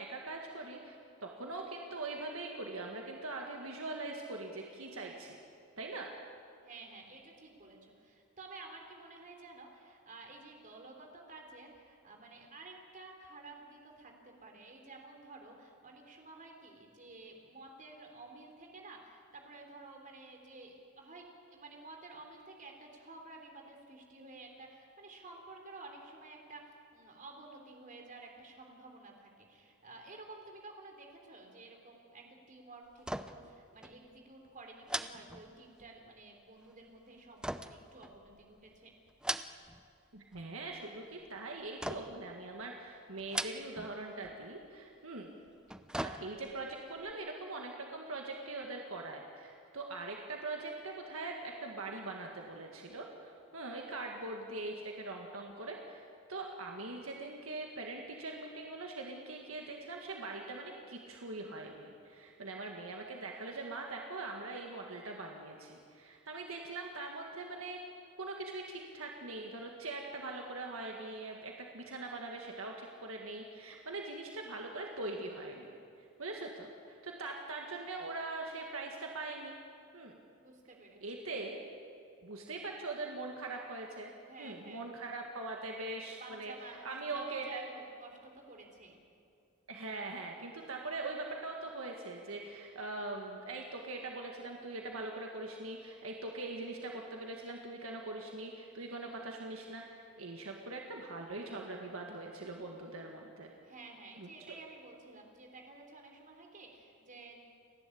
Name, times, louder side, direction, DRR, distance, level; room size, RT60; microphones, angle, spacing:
voice 1, 0.0-5.4 5.8-6.1 40.1-45.4 46.0-67.8 68.2-79.5 79.9-80.2 81.0-81.6 82.2-84.1 84.4-87.6 89.7-103.5 104.2-104.6, right 2 dB, 70° right, 1 dB, 1.9 m, -42 dB
voice 2, 6.6-38.9 80.4-81.5 84.3-84.8 86.0-89.0 103.6-107.4, right 3 dB, 40° right, 2 dB, 3.4 m, -52 dB
sound 1, 33.0-33.6 33.8-34.0 34.9-36.0 37.4-38.5 39.1-39.8 40.2-40.7 41.8-42.3 43.2-43.9 44.2-44.4 45.5-46.6 47.0-47.1, right 1 dB, 5° right, 0.6 m, -40 dB
30.0 x 11.5 x 8.6 m, 2.6 s
head